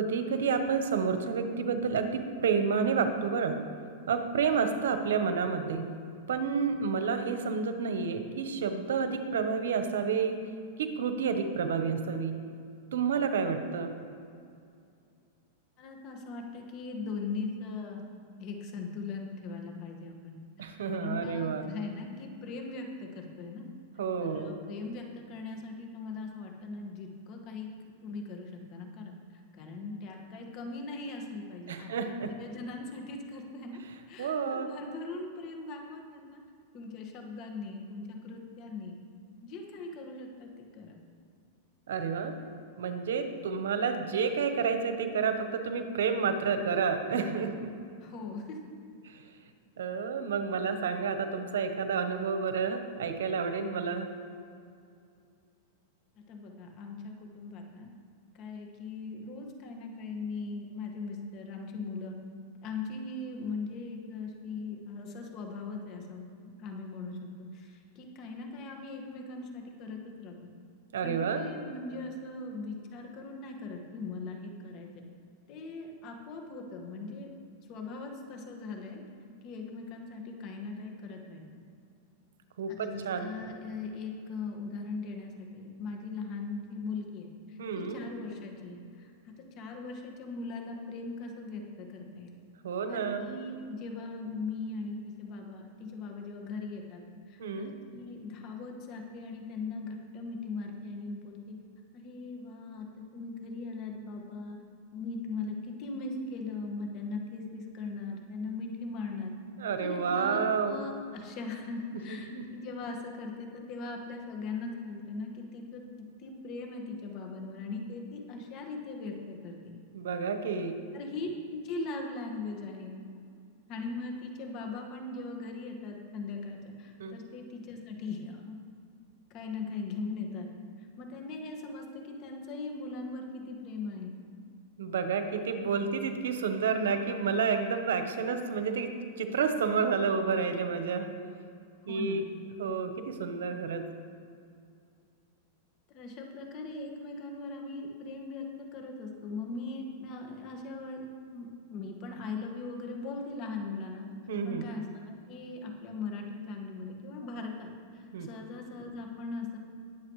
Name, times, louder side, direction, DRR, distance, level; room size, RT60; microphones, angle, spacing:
voice 1, 0.0-3.6 4.1-5.9 6.3-10.4 10.8-12.4 12.9-13.9 20.6-21.7 24.0-24.5 31.7-32.3 34.2-34.7 41.9-42.3 42.8-47.7 49.0-49.2 49.8-54.1 70.9-71.5 82.6-83.3 87.6-88.0 92.6-93.3 97.4-97.7 109.6-110.8 112.1-112.4 119.9-120.8 127.0-127.2 134.8-138.9 139.2-141.1 141.9-142.2 142.6-143.9 154.3-154.7 158.1-158.3, right 5 dB, 85° right, 8 dB, 1.1 m, -30 dB
voice 2, 15.8-18.0 18.4-23.7 24.2-27.7 28.0-29.1 29.6-33.8 34.1-36.4 36.7-39.0 39.4-41.0 48.0-48.6 56.2-57.9 58.4-62.1 62.6-70.3 71.0-75.0 75.5-77.3 77.7-79.0 79.4-81.4 82.7-87.6 87.9-89.1 89.6-92.3 92.9-97.0 97.3-101.6 101.9-102.9 103.1-104.6 104.9-109.3 109.8-115.8 116.2-119.6 120.9-122.9 123.7-128.6 129.3-130.5 131.0-134.2 141.9-142.3 145.9-148.4 148.7-151.0 151.3-154.0 154.4-159.6, left 3 dB, 40° left, 2 dB, 1.8 m, -39 dB
20.5 x 7.4 x 3.2 m, 2.4 s
supercardioid pair, 140°, 0 cm